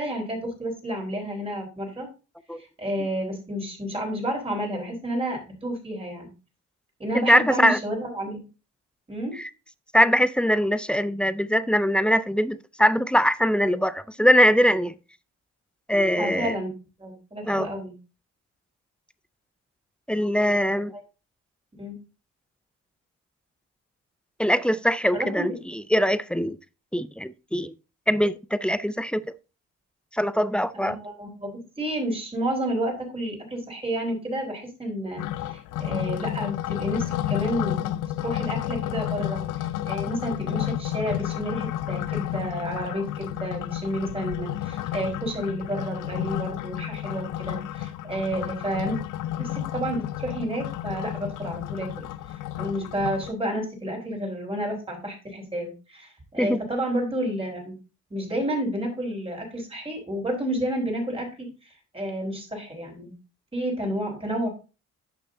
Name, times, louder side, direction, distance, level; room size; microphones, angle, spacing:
voice 1, 0.0-2.1 2.6-6.3 7.0-8.4 9.1-9.3 16.1-16.7 17.0-17.9 20.9-21.0 21.8-22.0 25.1-25.5 30.7-37.9 38.2-49.0 49.4-57.7 58.1-63.1 63.5-64.5, right 1 dB, 20° right, 4.1 m, -30 dB
voice 2, 7.1-7.8 9.4-9.5 9.9-14.9 15.9-16.5 17.5-17.7 20.1-20.9 24.4-26.6 26.9-27.7 28.1-29.2 30.1-30.9 56.4-56.6, equal, 5° left, 0.4 m, -22 dB
sound 1, 35.2-53.3, left 13 dB, 85° left, 0.6 m, -31 dB
11.0 x 6.7 x 2.7 m
cardioid pair, 90°, 30 cm